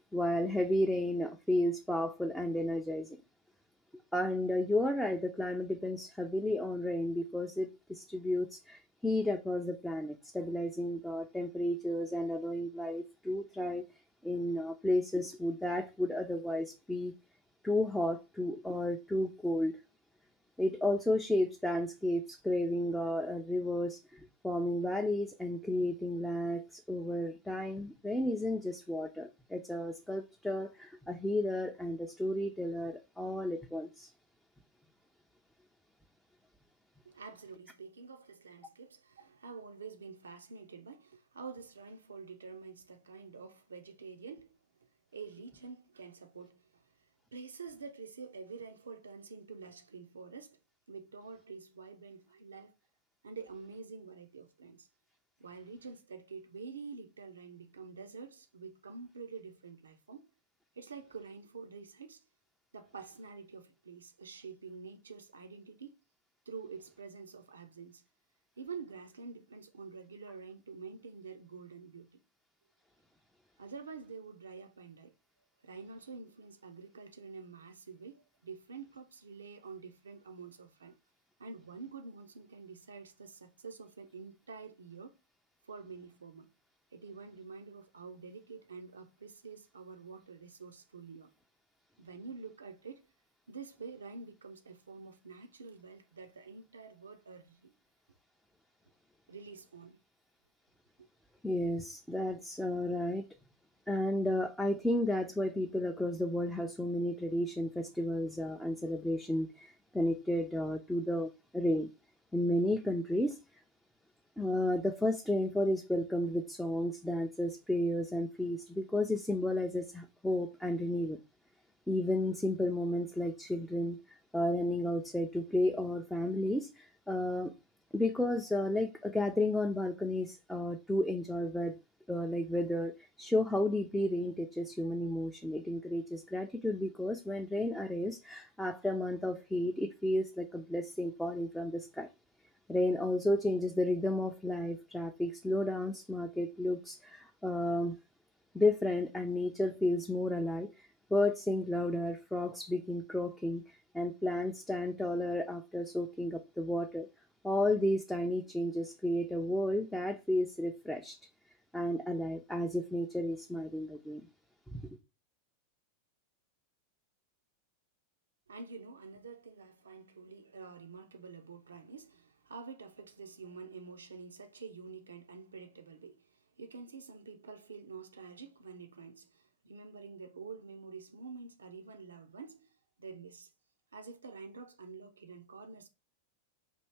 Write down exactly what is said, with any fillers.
while heavy rain feels powerful and energizing. And uh, you are right, the climate depends heavily on rain because it distributes heat across the planet, stabilizing uh, temperatures and allowing life to thrive in uh, places would, that would otherwise be too hot to, or too cold. It also shapes landscapes, carving uh, rivers, forming valleys, and creating lakes over time. Rain isn't just water, it's a sculptor, a healer, and a storyteller all at once. Absolutely. Speaking of these landscapes, I've always been fascinated by how this rainfall determines the kind of vegetarian a region can support. Places that receive heavy rainfall turns into lush green forest with tall trees, vibrant wildlife, and an amazing variety of plants. While regions that get very little rain become deserts with completely different life form. It's like rainfall resides the personality of a place, shaping nature's identity through its presence of absence. Even grassland depends on regular rain to maintain their golden beauty. Otherwise, they would dry up and die. Rain also influences agriculture in a massive way. Different crops rely on different amounts of rain, and one good monsoon can decide the success of an entire year for many farmers. It even reminds you of how delicate and uh, precious our water resource truly are. When you look at it, this way rain becomes a form of natural wealth that the entire world are re- release on. Yes, that's uh, right. And uh, I think that's why people across the world have so many tradition, festivals, uh, and celebration connected uh, to the rain. In many countries, uh, the first rainfall is welcomed with songs, dances, prayers, and feast because it symbolizes hope and renewal. Even simple moments like children uh, running outside to play or families, uh, because uh, like uh, gathering on balconies uh, to enjoy wet, uh, like weather, show how deeply rain touches human emotion. It encourages gratitude because when rain arrives after a month of heat, it feels like a blessing falling from the sky. Rain also changes the rhythm of life. Traffic slowdowns, market looks um, different, and nature feels more alive. Birds sing louder, frogs begin croaking, and plants stand taller after soaking up the water. All these tiny changes create a world that feels refreshed and alive, as if nature is smiling again. And you know, another thing I find truly uh, remarkable about rain is how it affects this human emotion in such a unique and unpredictable way. You can see some people feel nostalgic when it rains, remembering their old memories, moments, or even loved ones they miss, as if the raindrops unlock hidden corners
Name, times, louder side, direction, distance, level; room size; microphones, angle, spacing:
voice 1, 0.0-3.2 4.1-13.9 14.2-17.1 17.6-19.7 20.6-34.1 101.4-103.2 103.9-111.9 112.3-113.4 114.4-121.2 121.9-127.5 127.9-131.8 132.1-132.9 133.2-142.1 142.7-148.0 148.5-153.6 153.9-157.1 157.4-161.2 161.7-164.3 164.7-164.8, left 1 dB, 5° left, 0.4 m, -32 dB
voice 2, 37.0-44.6 45.1-46.9 47.3-50.6 50.9-52.7 53.2-54.9 55.4-60.3 60.7-62.2 62.7-66.0 66.5-68.0 68.6-72.1 73.6-75.1 75.6-80.9 81.4-85.1 85.7-86.5 86.9-91.3 92.0-93.0 93.5-97.7 99.3-100.0 168.5-182.7 183.0-183.5 183.9-185.9, right 5 dB, 70° right, 0.6 m, -48 dB
4.3 x 2.7 x 3.2 m
figure-of-eight pair, 90°, 0 cm